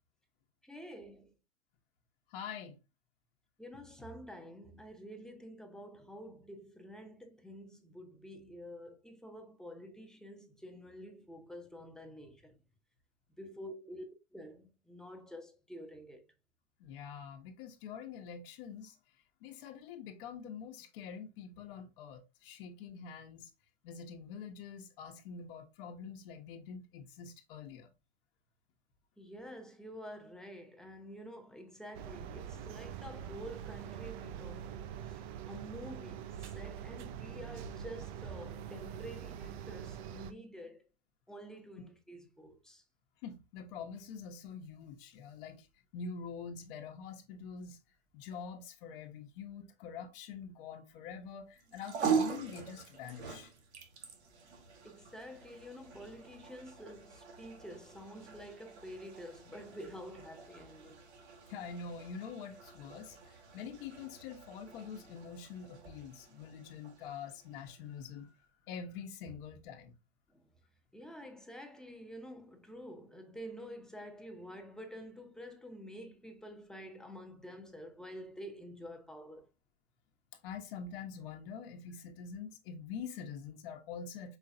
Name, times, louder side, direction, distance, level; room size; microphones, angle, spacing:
voice 1, 0.6-1.3 3.6-12.6 13.4-14.0 14.3-16.3 29.2-34.8 35.1-35.2 35.5-40.8 41.3-42.8 54.8-61.0 70.3-70.4 70.9-79.4, equal, ahead, 0.8 m, -49 dB
voice 2, 2.3-2.8 16.8-18.9 19.4-23.5 23.8-27.9 43.2-45.7 45.9-47.8 48.1-53.5 61.5-63.2 63.5-68.3 68.7-69.9 80.4-84.4, left 6 dB, 55° left, 1.1 m, -45 dB
sound 1, 31.9-40.3, right 9 dB, 45° right, 0.5 m, -44 dB
sound 2, 51.5-68.0, right 6 dB, 80° right, 1.3 m, -42 dB
4.9 x 3.8 x 2.6 m
hypercardioid pair, 115°, 33 cm